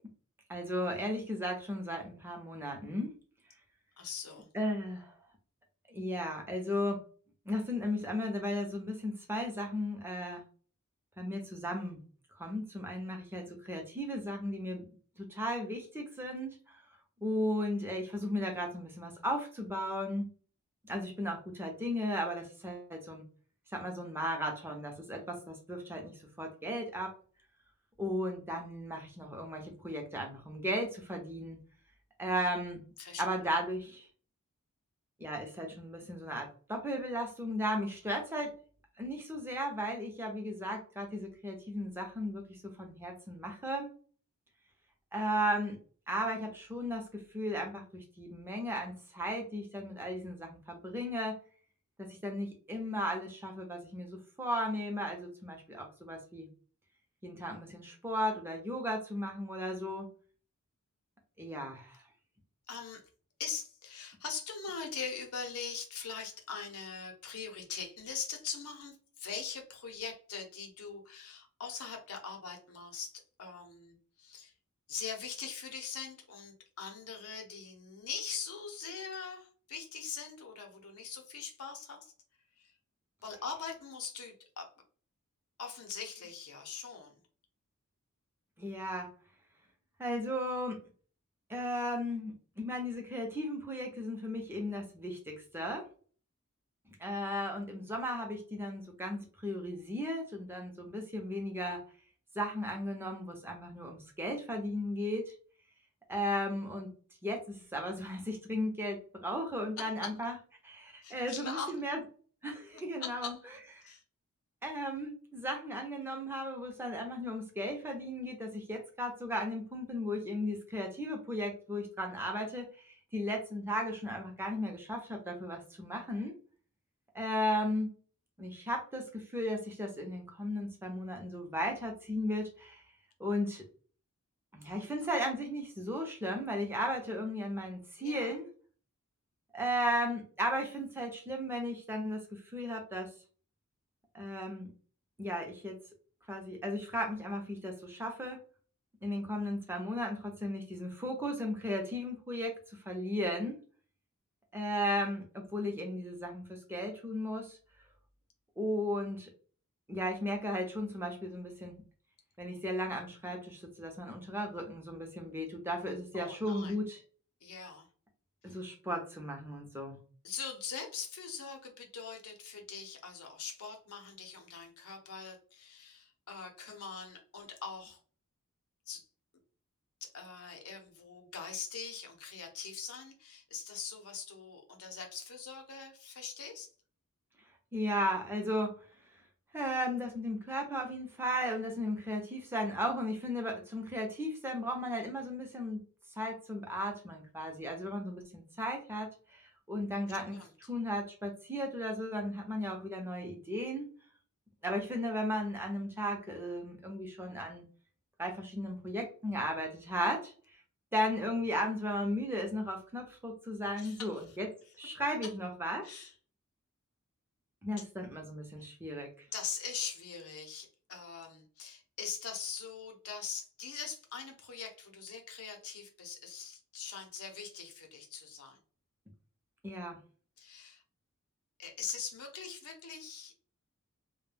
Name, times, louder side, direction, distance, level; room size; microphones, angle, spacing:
voice 1, 0.5-3.1 4.5-5.2 5.9-7.0 7.5-10.4 11.2-12.0 12.3-14.8 15.2-16.8 17.2-20.3 20.8-23.2 23.7-27.1 28.0-31.6 32.2-32.8 33.2-34.1 35.2-38.5 39.0-43.9 45.1-45.8 46.1-51.4 52.0-56.5 57.2-60.1 61.4-62.0 88.6-89.1 90.0-90.8 91.5-95.8 97.0-101.8 102.3-105.3 106.1-106.9 107.2-110.4 110.6-112.0 112.4-113.3 114.6-126.3 127.1-127.9 128.4-132.8 133.2-133.6 134.5-138.5 139.5-143.1 144.1-144.7 145.2-145.8 146.3-148.4 149.0-153.5 154.5-157.6 158.6-159.3 159.9-161.8 162.4-167.0 168.4-170.0 187.7-188.7 189.5-195.8 196.2-203.9 204.6-207.6 208.2-210.3 210.9-214.5 214.8-215.9 217.6-219.3 229.6-230.0, equal, 10° right, 0.6 m, -35 dB
voice 2, 4.0-4.5 33.0-33.2 62.7-63.0 63.4-74.5 74.9-82.1 82.6-82.7 83.2-84.7 85.6-87.2 109.8-110.1 111.0-111.7 113.0-113.4 113.8-114.0 134.6-135.1 138.0-138.3 166.1-166.7 167.4-167.9 168.4-168.6 170.2-178.0 178.9-179.1 180.0-186.7 200.3-200.5 213.8-214.4 215.8-216.1 218.6-218.7 219.3-228.6 230.4-230.8 231.6-233.3, left 6 dB, 90° left, 0.7 m, -42 dB
2.2 x 2.1 x 3.2 m
head